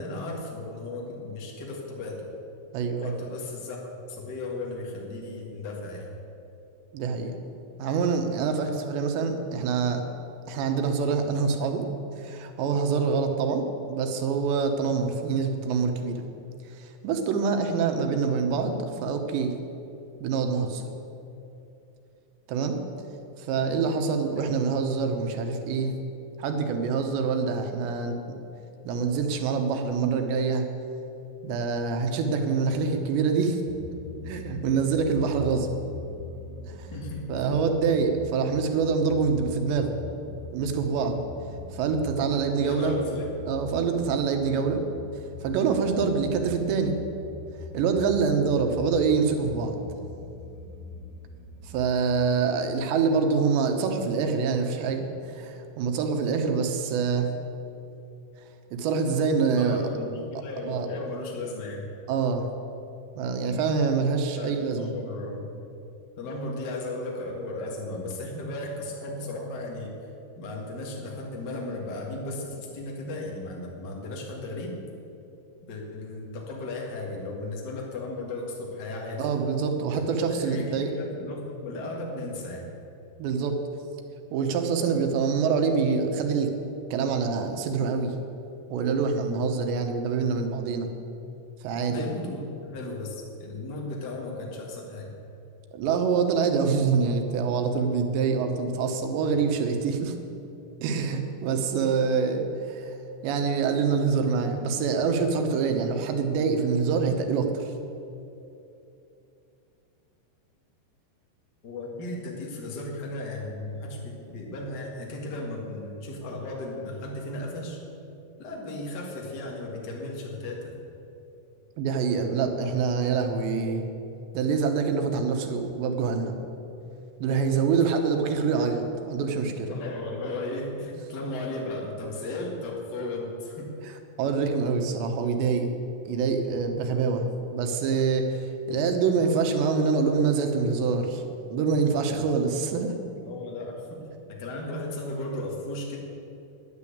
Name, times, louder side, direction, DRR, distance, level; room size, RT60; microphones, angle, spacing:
voice 1, 0.0-2.3 3.0-6.1 24.4-24.6 36.9-37.5 42.6-43.3 59.6-61.9 64.3-65.5 66.2-69.9 70.3-74.8 75.7-79.3 79.9-82.7 91.9-95.1 111.6-117.8 118.4-120.7 127.7-127.9 129.7-133.7 143.2-146.0, left 2 dB, 85° left, -1 dB, 0.9 m, -35 dB
voice 2, 2.7-3.1 6.9-7.4 7.8-10.0 10.5-11.8 12.2-16.2 16.7-19.6 20.2-20.8 22.5-22.8 23.4-25.9 26.4-28.2 28.8-30.7 31.4-33.6 34.3-35.7 36.8-36.9 37.3-40.0 40.5-41.2 41.7-43.0 43.5-44.8 45.4-47.0 47.7-49.8 51.6-55.1 55.3-57.3 58.7-59.8 60.6-60.9 62.1-62.5 63.2-64.9 79.2-80.9 83.2-83.6 84.3-86.5 86.9-88.1 88.7-90.9 91.6-92.1 95.7-100.1 100.8-103.0 103.2-107.6 121.8-123.9 124.3-126.3 127.2-129.7 134.2-135.7 136.1-141.2 141.5-142.9, right 5 dB, 75° right, 5 dB, 3.2 m, -25 dB
sound 1, 33.7-51.8, left 3 dB, 45° right, 2.0 m, -42 dB
10.5 x 9.6 x 8.5 m, 2.8 s
omnidirectional pair, 5.2 m